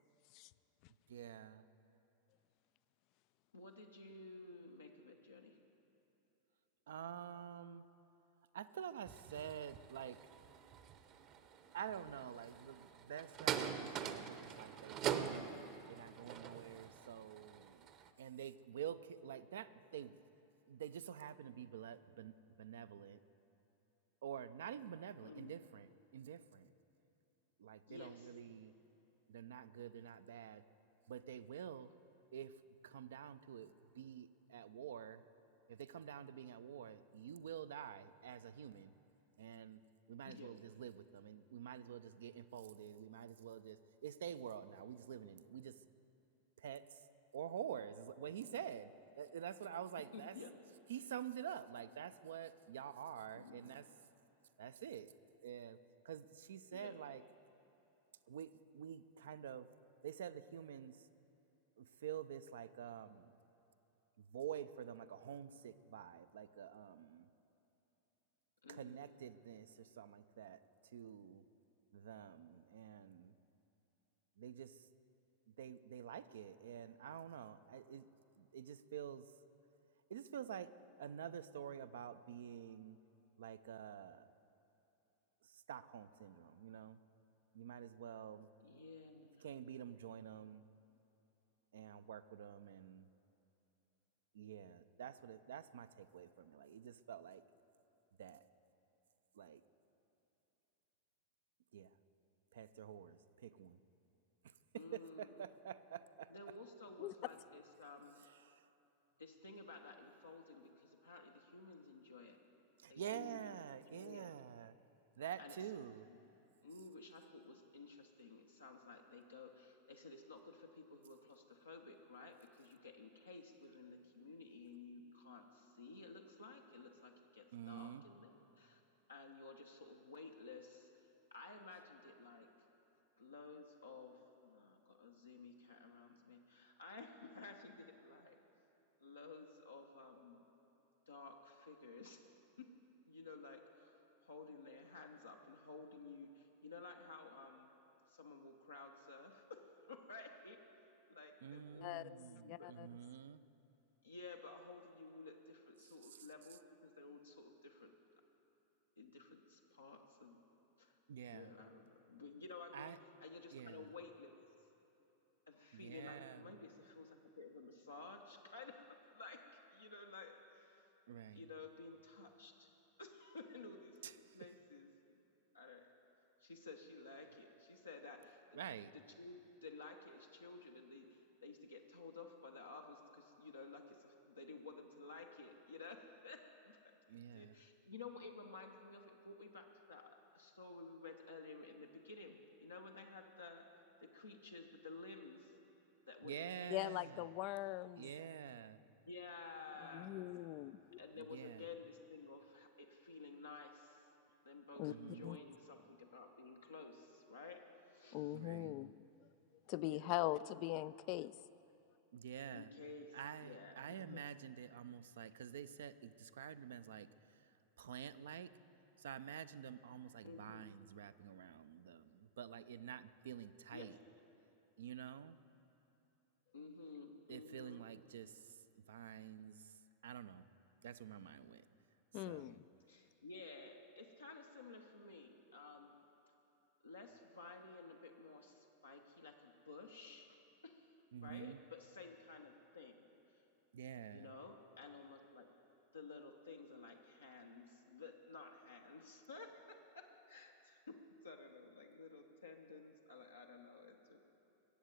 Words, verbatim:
Yeah. What did you make of it, Jody? Um, I feel like I said, like, I don't know, like, that's like, they're not going nowhere, so, and they will, like, that, they, they just so happen to be benevolent, or not even benevolent, indifferent, indifferent. Like, they yes. don't really, they're not good, they're not bad, but they will, if come down to it, be at war. If they come down to being at war, you will die as a human, and we might as well just live with them, and we might as well just get enfolded. We might as well just, it's their world now. We just living in it. We just pets or whores is what he said. And that's what I was like, that's, he sums it up. Like, that's what y'all are, and that's, that's it. And, cause she said, like, we, we kind of, they said the humans feel this, like, um, void for them, like a homesick vibe, like a um, connectedness or something like that to them, and they just they they like it, and I don't know, it it just feels it just feels like another story about being like a Stockholm syndrome, you know. You might as well, yeah. If you can't beat them, join them, and work with them, and yeah, that's what it, that's my takeaway from it. Like, it just felt like that. Like, yeah, pets or whores, pick one. mm. There also was like this um this thing about that enfolding, because apparently the humans enjoy it. They yeah, yeah, that and too. Mm, which I thought was interesting. It sounds like they go. They said it's not good for people who are claustrophobic, right? Because you get encased within the community and you can't see. It looks like it looks like it gets mm-hmm. dark in there, and you're just sort of weightless. I imagined it like loads of. Oh, I've got a zoomy cat around me. I imagined it like loads of um, dark figures. You know, like holding their hands up and holding you. You know, like how um someone will crowd surf, right? Like yes, yes. Mm-hmm. Yeah, but holding you all at different sort of levels, because they're all sort of different in different parts, and yeah, um, you know, I, I, and you're just yeah. kind of weightless and feeling yeah. like maybe it feels like a bit of a massage, kind of like, you know, like right. you know, being touched in all these places. I don't. She said she liked it. She said that the, right. the, the, they like it as children, and they, they used to get told off by the others because, you know, like it's, they didn't want them to like it, you know? yeah. You know what it reminded me of? It brought me back to that story we read earlier in the beginning. You know, when they had the, the creatures with the limbs that were... Yeah. Yeah, like the worms. Yeah. Yeah. Ooh. And there was, yeah. again, this thing of it feeling nice, them both mm-hmm. enjoying something about being close, right? Mm-hmm. Right. To be held, to be encased. Yeah, encased, I yeah. I imagined it almost like, because they said, it described them as like plant-like, so I imagined them almost like mm-hmm. vines wrapping around them, but like it not feeling tight, yeah. you know? Mm-hmm. It feeling like just vines, I don't know, that's where my mind went. So. Mm. Yeah, it's kind of similar for me. Um, less viney and a bit more spiky, like a bush, mm-hmm. right? But same kind of thing. Yeah. You know? And almost like the little things are like hands, but not hands. So I don't know, like little tendons. I, I don't know. It's just,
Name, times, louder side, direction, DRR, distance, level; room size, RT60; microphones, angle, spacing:
voice 1, 1.1-1.6 6.9-7.8 8.5-10.2 11.7-15.4 15.9-20.1 20.7-23.2 24.2-25.9 26.1-26.7 27.6-28.7 29.3-30.6 31.1-31.9 32.3-32.5 32.8-35.2 35.7-38.9 39.4-39.8 40.1-45.8 46.6-46.8 47.3-48.9 49.2-50.3 50.9-53.8 54.6-55.1 55.4-55.8 56.0-57.2 58.3-59.7 60.0-61.0 61.8-63.3 64.2-67.3 68.7-70.6 70.9-71.4 71.9-73.3 74.4-74.7 75.6-78.1 78.4-79.2 80.1-80.7 81.0-83.0 83.4-84.3 85.5-87.0 87.5-88.5 89.4-90.6 91.7-93.0 94.3-97.4 98.2-98.4 99.3-99.6 101.7-101.9 102.5-103.8 104.7-106.3 108.5-108.6 112.8-114.7 115.2-116.1 127.5-128.0 151.4-153.4 161.1-161.5 162.7-163.0 163.5-163.8 165.7-166.4 171.1-171.4 174.0-174.1 178.5-178.9 187.1-187.5 196.2-197.2 198.0-198.8 201.3-201.6 204.9-205.3 208.3-208.7 212.1-212.7 213.1-217.1 217.8-218.5 219.0-223.9 224.8-225.4 227.3-228.3 228.9-229.6 230.0-230.4 230.8-231.6 232.3-232.6 241.1-241.6 243.7-244.3, right 9 dB, 60° right, 14 dB, 0.5 m, -49 dB
voice 2, 3.5-5.6 25.2-25.6 27.9-28.4 40.2-40.5 50.1-50.5 53.3-53.7 56.7-57.0 68.6-69.2 88.6-89.6 104.7-105.4 106.3-108.2 109.2-112.4 112.9-113.6 113.9-114.3 115.4-116.2 116.6-128.8 129.1-132.5 133.2-138.4 139.0-140.4 141.1-142.3 142.6-142.7 143.1-147.7 148.1-150.6 151.1-152.7 154.0-157.9 159.0-160.4 160.8-161.0 161.3-164.3 165.5-170.9 171.3-172.7 173.0-175.2 175.5-175.9 176.4-186.8 187.3-195.6 196.1-196.8 198.8-200.1 201.0-204.1 204.4-208.4 209.9-210.1 212.5-213.8 220.2-220.7 223.7-223.9 226.5-227.8 232.9-235.9 236.8-240.4 240.6-243.5 244.1-245.5 245.9-254.4, left 3 dB, 75° left, 1 dB, 0.9 m, -54 dB
sound 1, 9.1-18.1, right 8 dB, 35° right, 0.8 m, -44 dB
voice 3, 152.5-152.9 196.7-198.1 199.9-201.0 204.8-204.9 205.2-205.4 208.1-208.9 209.7-211.3 214.1-214.2 232.1-232.6, left 17 dB, 45° left, 19 dB, 0.3 m, -41 dB
21.5 x 8.1 x 7.7 m, 2.9 s
figure-of-eight pair, 90°, 0 cm